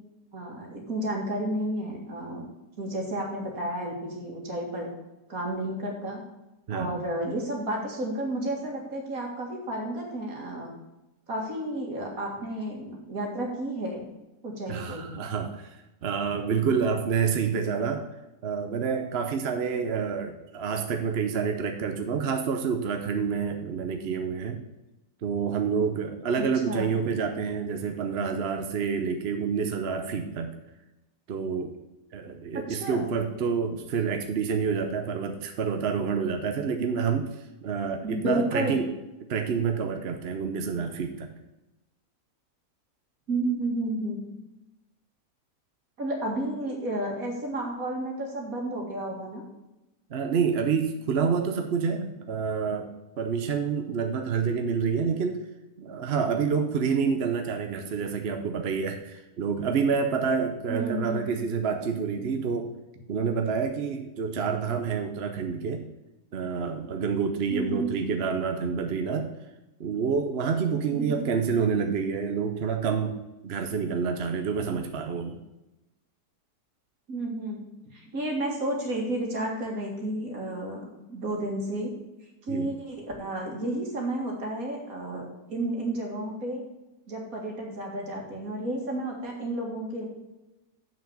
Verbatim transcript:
हाँ, इतनी जानकारी नहीं है अ, कि जैसे आपने बताया एलपीजी ऊँचाई पर काम नहीं करता हाँ। और ये सब बातें सुनकर मुझे ऐसा लगता है कि आप काफ़ी पारंगत हैं अ, काफ़ी अ, आपने यात्रा की है ऊँचाई पर। हाँ, अ, बिल्कुल आपने सही पहचाना। अ, मैंने काफ़ी सारे अ, आज तक मैं कई सारे ट्रैक कर चुका हूँ, खास तौर से उत्तराखंड में मैंने किए हुए हैं। तो हम लोग अलग अलग अच्छा, ऊंचाइयों पे जाते हैं, जैसे पंद्रह हजार से लेके उन्नीस हजार फीट तक। तो अ, इसके अच्छा, ऊपर तो फिर एक्सपीडिशन ही हो जाता है, पर्वत पर्वतारोहण हो जाता है फिर, लेकिन हम अ, इतना बिल्कुल। ट्रैकिंग ट्रैकिंग में कवर करते हैं उन्नीस हजार फीट तक। हुँ, हुँ, हुँ, हुँ। मतलब अभी अ, ऐसे माहौल में तो सब बंद हो गया होगा ना? अ, नहीं, अभी खुला हुआ तो सब कुछ है। परमिशन लगभग हर जगह मिल रही है, लेकिन अ, हाँ, अभी लोग खुद ही नहीं निकलना चाह रहे घर से, जैसा कि आपको पता ही है। लोग, अभी मैं पता क- कर रहा था, हुँ, किसी से बातचीत हो रही थी, तो उन्होंने बताया कि जो चार धाम हैं उत्तराखंड के, अ, गंगोत्री, हुँ, हुँ। यमुनोत्री, केदारनाथ एंड बद्रीनाथ, वो वहाँ की बुकिंग भी अब हुँ। कैंसिल होने लग गई है। लोग थोड़ा कम घर से निकलना चाह रहे हैं, जो मैं समझ पा रहा हूँ। हुँ, हुँ। ये मैं सोच रही थी, विचार कर रही थी अ, दो दिन से हम्म। कि अ, यही समय होता है अ, इन इन जगहों पे जब पर्यटक ज़्यादा जाते हैं और यही समय होता है इन लोगों के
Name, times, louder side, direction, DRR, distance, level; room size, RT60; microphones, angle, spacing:
voice 1, 0.3-2.5 2.8-4.9 5.3-6.2 6.7-10.7 11.3-14.0 14.4-15.3 26.4-26.9 32.7-33.1 38.0-38.8 43.3-44.2 46.0-49.4 60.7-61.2 67.5-67.9 70.9-71.2 77.1-77.6 77.9-81.9 82.4-86.6 87.1-90.1, right 1 dB, 70° right, 0 dB, 2.5 m, -32 dB
voice 2, 14.7-18.1 18.4-24.6 25.2-30.6 31.3-31.8 32.1-37.3 37.6-38.9 39.3-41.3 50.1-52.9 53.2-55.4 55.8-62.7 63.1-65.8 66.3-69.3 69.8-73.2 73.4-75.4 82.5-82.7, right 6 dB, 50° right, 6 dB, 0.9 m, -28 dB
7.3 x 6.1 x 6.9 m, 0.98 s
omnidirectional pair, 1.6 m